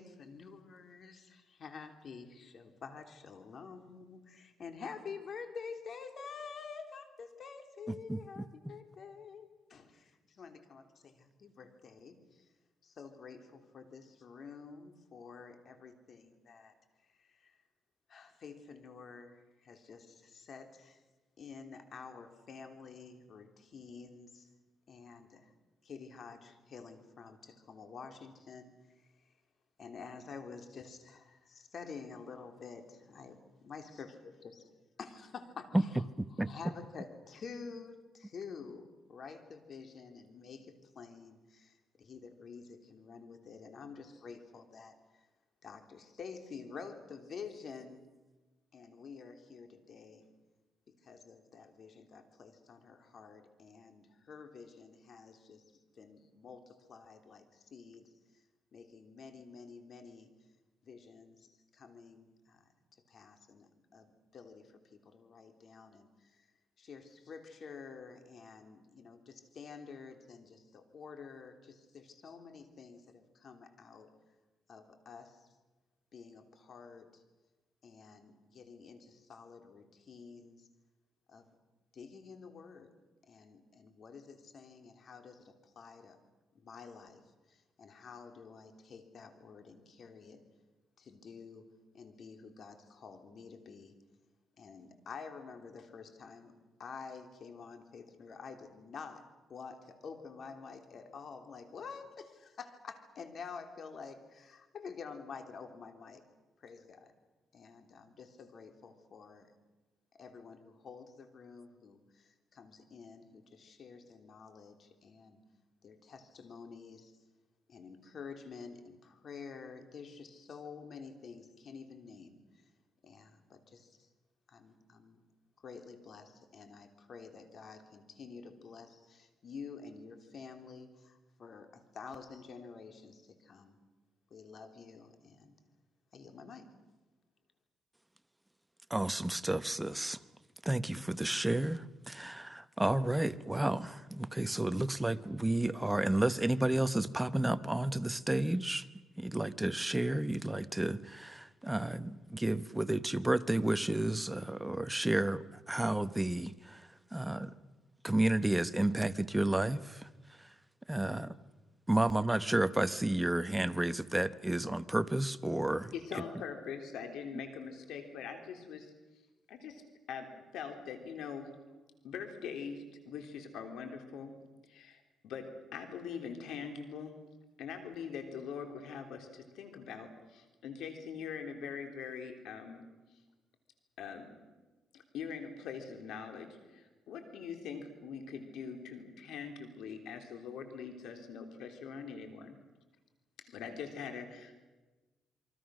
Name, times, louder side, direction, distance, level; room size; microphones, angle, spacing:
voice 1, 0.0-12.5 12.8-16.7 17.1-17.6 18.1-21.0 21.4-24.5 24.9-25.5 25.8-29.3 29.8-34.1 34.4-34.6 35.0-36.0 36.5-45.3 45.6-48.1 48.7-50.3 50.9-55.6 55.9-58.1 58.7-60.3 60.8-62.7 63.1-66.5 66.8-74.1 74.7-75.5 76.1-77.2 77.8-80.7 81.3-81.5 81.9-82.9 83.3-86.2 86.5-90.4 91.0-93.9 94.6-106.3 106.6-107.1 107.5-109.5 110.1-115.4 115.8-117.1 117.7-122.6 123.0-124.1 124.5-125.2 125.6-133.8 134.3-135.5 136.1-136.7, left 5 dB, 55° left, 3.3 m, -49 dB
voice 2, 7.9-8.2 36.4-36.5 138.9-140.2 140.6-148.8 149.2-157.5 158.0-160.1 160.4-160.5 160.9-161.4 161.9-165.9, right 1 dB, 10° right, 1.0 m, -31 dB
voice 3, 165.9-168.9 169.5-169.8 170.1-171.5 172.0-174.3 174.7-177.2 177.6-182.8 184.0-184.3 184.9-192.6 193.4-194.6, left 6 dB, 80° left, 3.4 m, -43 dB
27.5 x 24.0 x 6.4 m
cardioid pair, 90°, 0 cm